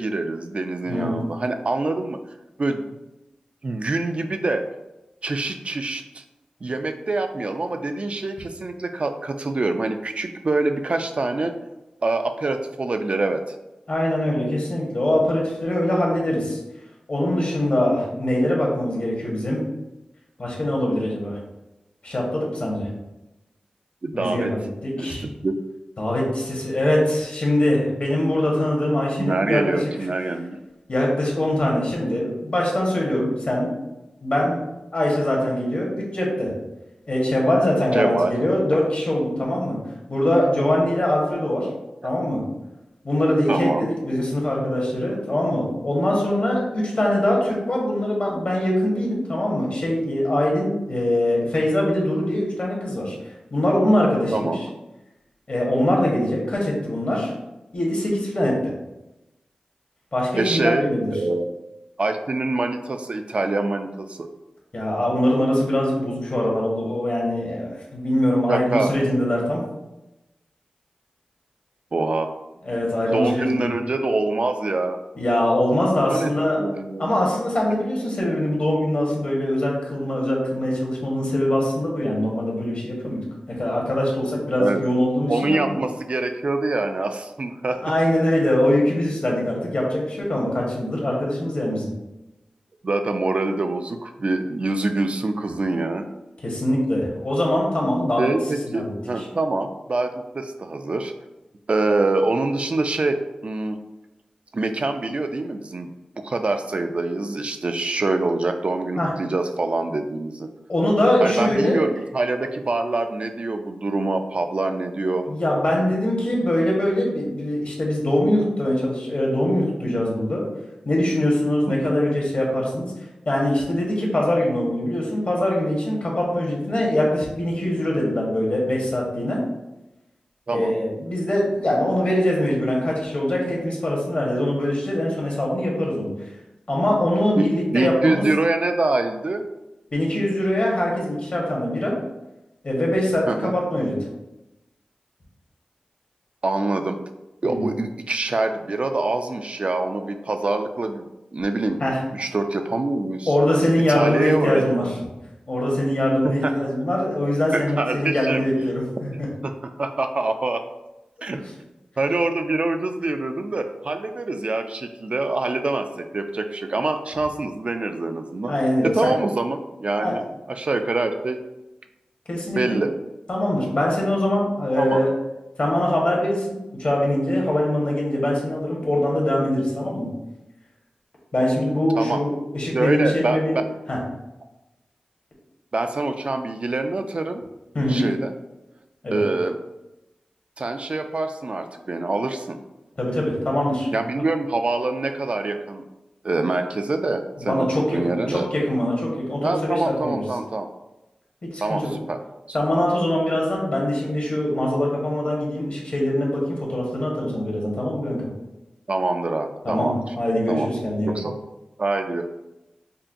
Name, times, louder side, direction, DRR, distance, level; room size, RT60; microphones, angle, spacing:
voice 1, 0.0-2.2 2.6-2.9 3.6-4.6 5.2-6.2 6.6-11.5 12.0-13.6 24.0-24.5 25.0-25.6 29.2-30.6 37.9-38.3 43.5-43.9 54.3-54.6 60.4-60.8 61.1-61.5 62.0-64.3 68.5-68.9 71.9-72.3 73.1-75.0 76.1-76.3 76.6-77.3 84.6-84.8 85.3-87.8 92.8-96.0 98.2-101.1 101.7-103.8 104.5-105.9 106.2-110.5 111.2-115.2 121.7-121.8 130.5-130.7 137.4-139.4 143.3-143.5 146.4-147.0 147.4-151.0 151.3-151.8 152.2-153.3 153.9-155.0 156.2-156.7 157.5-158.4 159.1-160.6 161.2-161.4 162.0-168.5 168.8-170.2 170.5-171.4 172.6-172.9 174.8-175.0 182.0-182.2 182.7-183.4 185.7-187.4 187.9-188.3 189.1-189.6 190.6-192.6 193.9-195.8 196.2-198.5 199.4-200.7 201.6-202.2 202.5-202.6 208.9-210.0 210.5-210.7 211.1-211.4 211.8-212.2, right 2 dB, 50° right, 6 dB, 0.4 m, -25 dB
voice 2, 0.9-1.2 13.9-16.6 17.1-19.6 20.4-21.4 22.0-22.9 24.1-25.2 26.0-29.9 30.9-33.7 34.2-34.6 34.9-36.5 37.1-39.8 40.1-41.7 42.0-42.4 43.0-53.1 53.5-54.5 55.5-57.3 57.7-58.7 60.1-61.1 64.7-69.6 72.6-73.7 75.1-76.6 77.0-83.2 83.5-85.8 87.8-91.9 96.4-98.3 98.6-99.2 109.0-109.1 110.7-111.8 115.3-120.5 120.8-122.9 123.2-129.4 130.5-136.1 136.7-138.3 139.9-142.0 142.6-144.0 147.4-147.7 151.8-152.0 153.3-154.9 155.5-159.3 168.5-169.2 170.0-170.2 172.3-172.8 173.3-175.1 175.6-180.1 181.3-183.6 183.9-184.0 187.7-188.0 189.0-189.2 193.0-193.9 197.4-200.2 201.5-201.9 202.5-208.3 209.6-211.1, left 1 dB, 55° left, -2 dB, 1.3 m, -23 dB
5.3 x 2.1 x 2.6 m, 0.98 s
cardioid pair, 45°, 3 cm